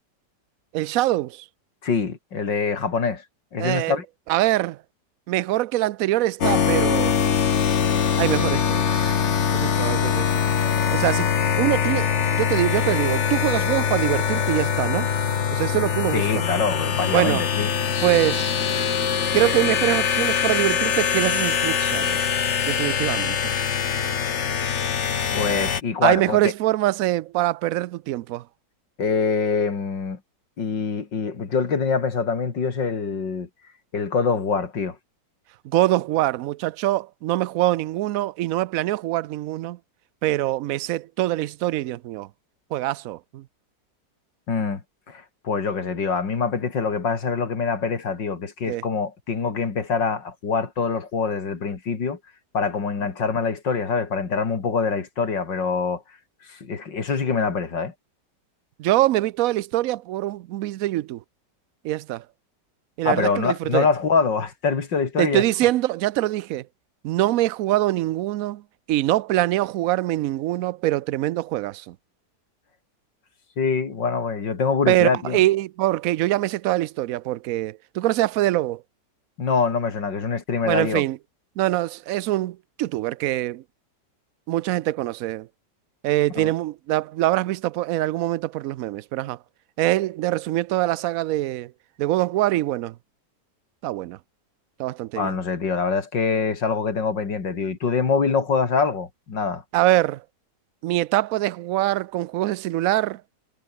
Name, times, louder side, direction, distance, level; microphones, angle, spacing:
voice 1, 0.7-1.4 3.6-3.9 4.3-4.8 5.3-7.2 8.2-9.2 9.5-10.4 10.9-11.3 11.6-15.1 15.5-16.4 17.1-17.4 18.0-18.5 19.3-22.2 22.7-23.5 26.0-28.4 35.6-39.8 40.2-42.3 42.7-43.4 48.7-48.8 58.8-61.2 61.8-62.2 63.0-63.9 65.2-66.7 67.0-68.6 68.9-71.9 74.9-78.8 80.6-81.2 81.6-83.6 84.5-85.5 86.0-89.4 89.8-91.7 92.0-92.9 93.8-94.2 94.8-95.3 99.7-100.2 100.8-103.2, right 15 dB, 70° right, 0.8 m, -24 dB
voice 2, 1.8-3.2 3.5-4.1 16.1-17.7 25.3-26.5 29.0-30.2 30.6-33.5 33.9-35.0 44.5-44.8 45.1-52.2 52.5-56.0 56.5-57.9 63.0-65.4 73.6-75.4 79.4-81.0 86.4-86.5 95.2-99.6, left 5 dB, 85° left, 3.5 m, -24 dB
sound 1, 6.4-25.8, left 7 dB, 45° left, 1.3 m, -23 dB
omnidirectional pair, 1.9 m